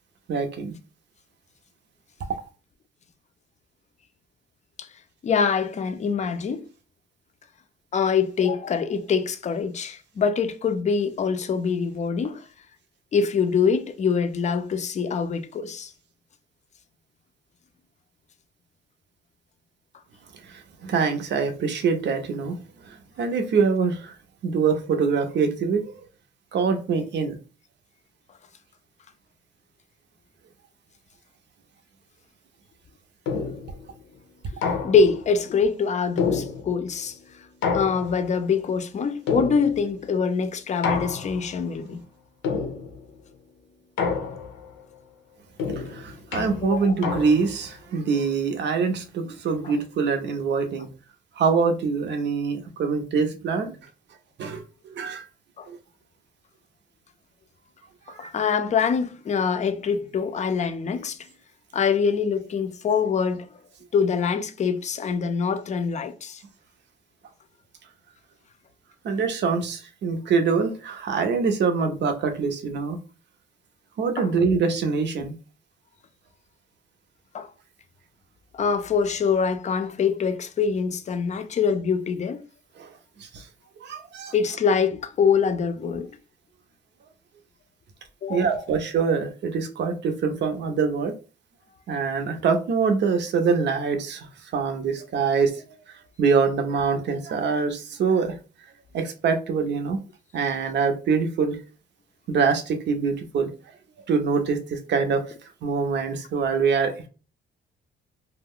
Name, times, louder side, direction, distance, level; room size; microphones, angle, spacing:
voice 1, 0.3-0.7 20.4-24.1 24.4-25.8 26.5-27.4 45.8-50.9 51.4-53.8 54.4-55.2 55.7-55.8 58.1-58.3 69.0-73.0 74.0-75.4 82.8-82.9 83.2-83.5 83.8-84.3 88.3-91.1 91.9-94.3 94.5-95.8 96.2-98.3 98.9-100.0 100.3-101.6 102.3-103.5 104.1-106.9, right 5 dB, 60° right, 0.6 m, -24 dB
voice 2, 5.2-6.7 7.9-12.5 13.1-15.9 34.8-37.2 37.7-42.0 46.6-47.0 49.6-49.7 55.6-55.7 58.2-61.3 61.7-63.5 63.9-66.4 74.2-74.3 77.3-77.5 78.5-82.4 84.3-86.2 88.2-88.6, left 6 dB, 35° left, 0.4 m, -24 dB
sound 1, 33.3-33.8 34.6-35.3 36.2-36.9 37.6-38.4 39.3-40.0 40.8-41.6 42.4-43.1 44.0-44.7 45.6-47.6, left 5 dB, 85° left, 0.6 m, -29 dB
2.3 x 2.0 x 3.6 m
cardioid pair, 90°, 20 cm